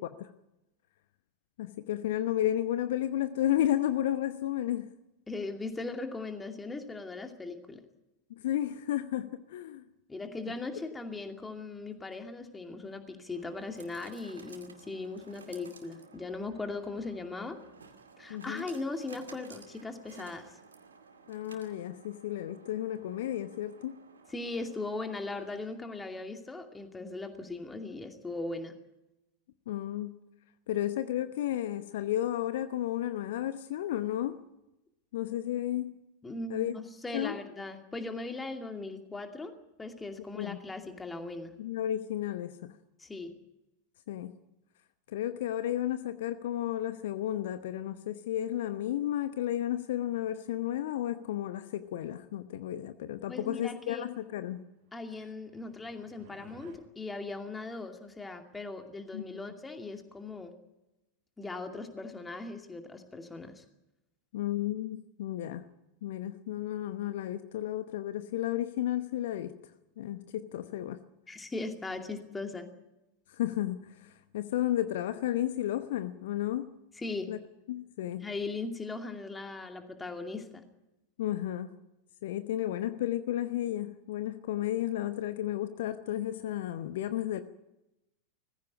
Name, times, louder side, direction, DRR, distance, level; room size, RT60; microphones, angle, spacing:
voice 1, 1.6-4.9 8.3-9.8 18.3-18.6 21.3-24.0 29.7-30.1 30.7-34.4 35.1-36.0 36.5-36.7 37.1-37.4 40.4-40.6 41.6-42.7 44.1-44.3 45.1-54.6 59.1-59.2 64.3-65.7 66.0-69.5 70.0-71.0 73.3-76.7 77.3-77.4 77.7-78.3 81.2-81.7 82.2-87.4, left 12 dB, 55° left, 11 dB, 0.9 m, -32 dB
voice 2, 5.3-7.8 10.1-17.6 18.2-20.5 24.3-28.7 36.2-39.5 39.8-41.5 43.0-43.3 53.3-54.0 54.9-60.5 61.4-63.6 71.3-72.7 77.0-77.3 78.2-80.6, left 3 dB, 10° left, 5 dB, 2.5 m, -39 dB
sound 1, 11.9-25.9, right 5 dB, 70° right, 2.4 m, -55 dB
sound 2, 54.8-56.8, right 5 dB, 50° right, 5.0 m, -58 dB
19.5 x 15.5 x 9.8 m, 0.93 s
figure-of-eight pair, 90°, 0 cm